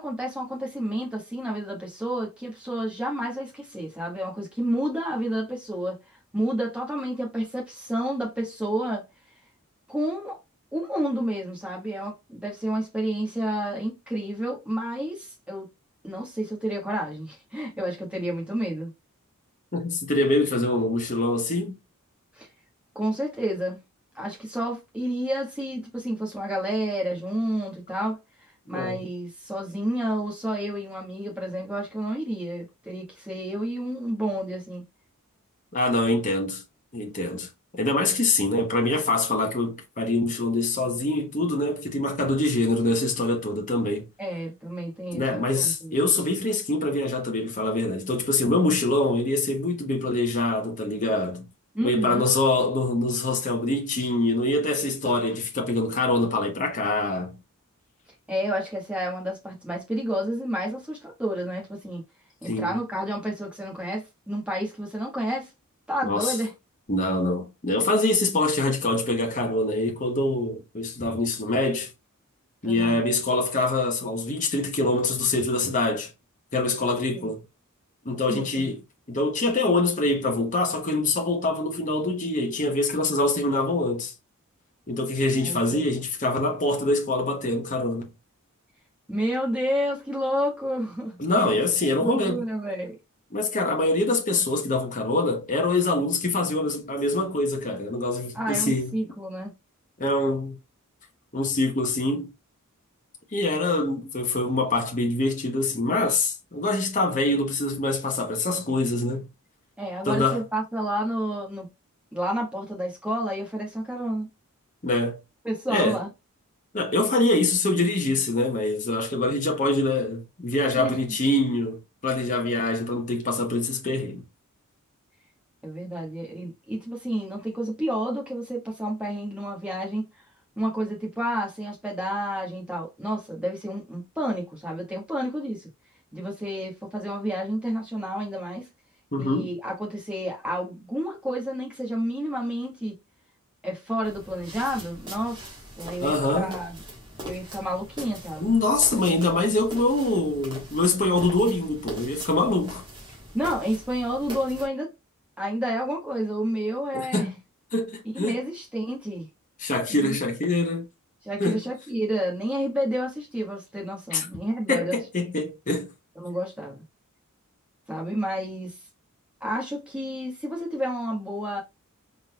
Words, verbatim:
acontece um acontecimento assim na vida da pessoa que a pessoa jamais vai esquecer, sabe? É uma coisa que muda a vida da pessoa, muda totalmente a percepção da pessoa com o mundo mesmo, sabe? É uma, deve ser uma experiência incrível, mas eu não sei se eu teria coragem. Eu acho que eu teria muito medo. Você teria medo de fazer um mochilão assim? Com certeza. Acho que só iria se, tipo assim, fosse uma galera junto e tal. Não. Mas sozinha ou só eu e uma amiga, por exemplo, eu acho que eu não iria. Teria que ser eu e um um bonde, assim. Ah, não, eu entendo. Eu entendo. Ainda mais que sim, né? Pra mim é fácil falar que eu faria um mochilão desse sozinho e tudo, né? Porque tem marcador de gênero nessa história toda também. É, também tem esse Né? Mas ponto. eu sou bem fresquinho pra viajar também, pra falar a verdade. Então, tipo assim, o meu mochilão iria ser muito bem planejado, tá ligado? Eu ia parar Uhum. nos, ho- no- nos hostel bonitinho, não ia ter essa história de ficar pegando carona pra lá e pra cá. É, eu acho que essa é uma das partes mais perigosas e mais assustadoras, né? Tipo assim, entrar no Sim. carro de uma pessoa que você não conhece, num país que você não conhece, tá doida? Nossa. Não, não. Eu fazia esse esporte radical de pegar carona aí quando eu estudava no ensino médio. E a minha Aham. escola ficava, sei lá, uns vinte, trinta quilômetros do centro da cidade. Que era uma escola agrícola. Então a Sim. gente. Então tinha até ônibus para ir para voltar, só que o ônibus só voltava no final do dia. E tinha vezes que nossas aulas terminavam antes. Então o que que a gente Meu fazia? A Deus. gente ficava na porta da escola batendo carona. Meu Deus, que louco! Não, e assim, Que era um rolê. loucura, velho. Mas, cara, a maioria das pessoas que davam carona eram ex-alunos que faziam a mes- a mesma coisa, cara. Eu não gosto Ah, é um desse. ciclo, né? É um, um ciclo assim. E era, foi, foi uma parte bem divertida, assim. Mas, agora a gente tá velho, não precisa mais passar por essas coisas, né? É, Então agora você dá, passa lá no, no- lá na porta da escola e oferece uma carona. né? Pessoal É. lá. Não, eu faria isso se eu dirigisse, né? Mas eu acho que agora a gente já pode, né, viajar bonitinho, planejar a viagem pra não ter que passar por esses perrengues. É verdade. E, e, tipo assim, não tem coisa pior do que você passar um perrengue numa viagem, uma coisa tipo, ah, sem hospedagem e tal. Nossa, deve ser um, um pânico, sabe? Eu tenho pânico disso. De você for fazer uma viagem internacional ainda mais Uhum. e acontecer alguma coisa, nem que seja minimamente é, fora do planejado, nossa, eu ia Aham. ficar, eu ia ficar maluquinha, sabe? Nossa, mãe, ainda mais eu com o meu, meu espanhol do Duolingo, pô. Eu ia ficar maluco. Não, em espanhol, o Duolingo ainda, ainda é alguma coisa. O meu é inexistente. Shakira, Shakira. Shakira, Shakira. Nem R B D eu assisti, pra você ter noção. Nem R B D eu assisti. Eu não gostava, sabe? Mas acho que se você tiver uma boa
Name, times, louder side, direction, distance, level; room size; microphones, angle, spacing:
voice 1, 0.0-6.0 6.3-9.0 9.9-10.4 10.7-15.7 16.0-18.9 22.4-22.5 22.9-23.8 24.1-28.2 28.7-34.8 44.2-46.0 51.7-52.2 58.3-62.0 62.4-65.5 65.9-66.5 72.6-73.0 77.1-77.3 78.3-78.7 85.4-85.9 89.1-91.5 92.0-93.0 98.3-99.5 109.8-111.7 112.1-114.3 115.4-116.1 120.8-121.0 125.6-130.0 130.6-135.7 136.1-138.7 139.2-142.9 143.6-145.4 145.8-146.8 147.2-148.5 153.3-154.9 155.4-157.3 158.1-159.3 159.9-160.2 161.2-165.0 166.2-166.8 167.9-168.7 169.4-171.6, equal, 5° right, 1.5 m, -30 dB
voice 2, 19.7-21.7 28.7-29.0 35.7-36.6 36.9-44.0 45.1-51.5 51.8-57.4 62.5-62.7 66.0-66.4 66.9-71.9 72.6-76.1 76.5-77.4 78.0-78.8 79.1-84.1 84.9-88.1 91.2-92.4 93.3-98.9 100.0-100.6 101.3-102.3 103.3-109.3 110.0-110.4 114.8-115.2 115.7-116.0 116.7-124.2 139.1-139.5 146.0-146.6 148.4-152.8 156.9-157.3 157.7-158.4 159.6-160.9 161.4-161.6 164.1-164.3 164.7-165.9, left 2 dB, 35° left, 1.0 m, -24 dB
sound 1, 144.0-154.7, equal, 20° right, 1.5 m, -41 dB
3.9 x 3.9 x 2.3 m
head